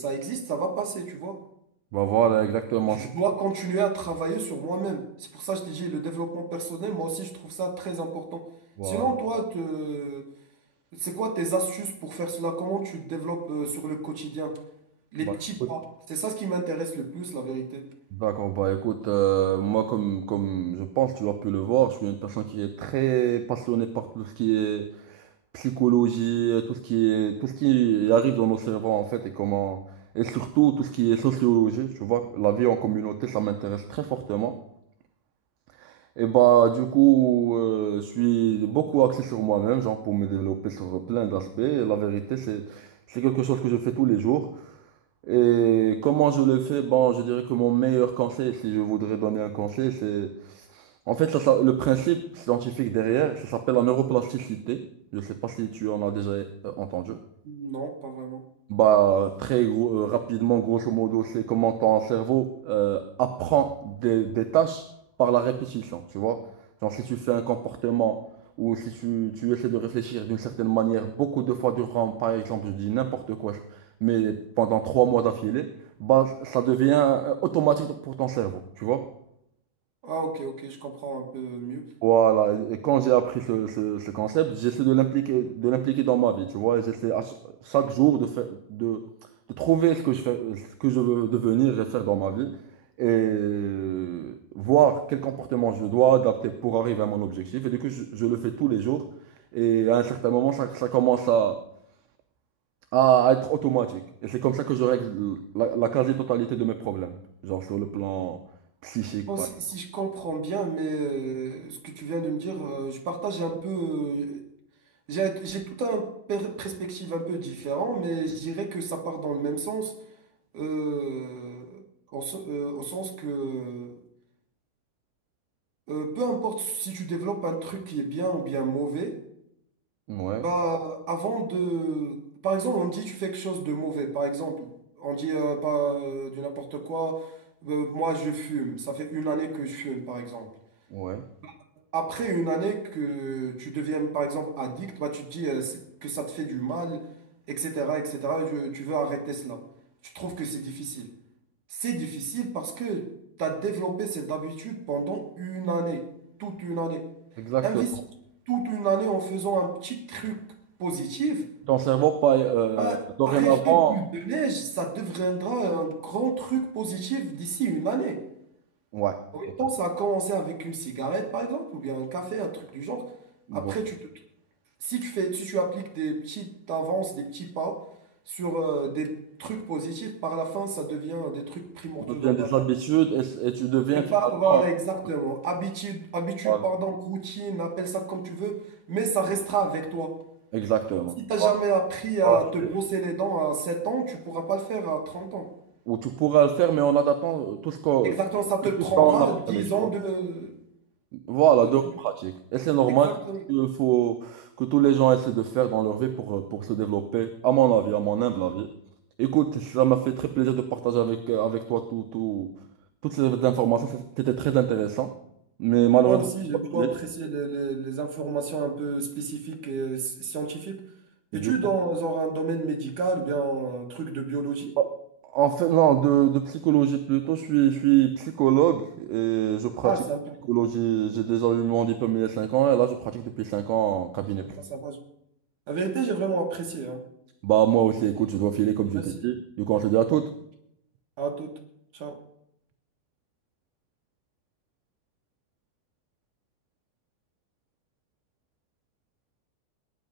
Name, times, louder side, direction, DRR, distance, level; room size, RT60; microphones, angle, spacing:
voice 1, 0.0-1.4 2.9-8.5 8.8-10.3 10.9-14.6 15.1-17.9 57.5-58.4 80.0-81.9 109.3-114.4 115.1-119.9 120.5-121.8 122.1-124.0 125.9-129.2 130.4-134.7 135.0-137.3 137.6-140.5 141.4-141.5 141.9-147.1 147.5-149.6 150.0-151.1 151.7-153.1 153.4-156.1 156.4-157.1 157.6-157.9 158.5-160.4 160.8-161.5 162.8-168.2 169.3-173.1 173.5-174.0 174.8-177.8 178.3-182.5 183.9-190.2 191.2-195.5 198.0-200.6 201.6-201.7 202.9-203.4 216.1-220.8 221.3-224.8 229.8-230.3 234.4-235.0 235.7-237.0 238.9-239.2 241.2-241.6 241.9-242.2, right 4 dB, 60° right, 2 dB, 2.1 m, -29 dB
voice 2, 1.9-3.1 8.8-9.1 15.2-15.4 15.6-15.7 18.1-25.2 25.5-29.8 30.2-34.5 35.8-44.5 45.3-54.8 55.1-57.2 58.7-64.8 65.2-66.4 66.8-68.2 68.6-73.6 74.0-75.7 76.0-79.0 82.0-87.3 87.6-89.0 89.6-92.5 93.0-99.0 99.5-101.6 102.9-107.1 107.4-108.4 108.8-109.5 130.1-130.4 140.9-141.2 157.4-157.8 161.7-163.9 168.9-169.2 173.5-173.7 182.0-184.6 186.5-186.6 190.5-191.2 191.4-191.5 192.2-192.7 195.9-198.2 199.0-199.9 201.3-203.1 203.5-208.7 209.2-212.5 213.0-215.1 215.6-216.2 216.7-216.9 221.3-221.5 224.8-224.9 225.3-229.9 230.5-234.4 237.4-240.2, right 12 dB, 80° right, 7 dB, 2.6 m, -24 dB
20.0 x 9.7 x 5.3 m, 0.76 s
omnidirectional pair, 5.6 m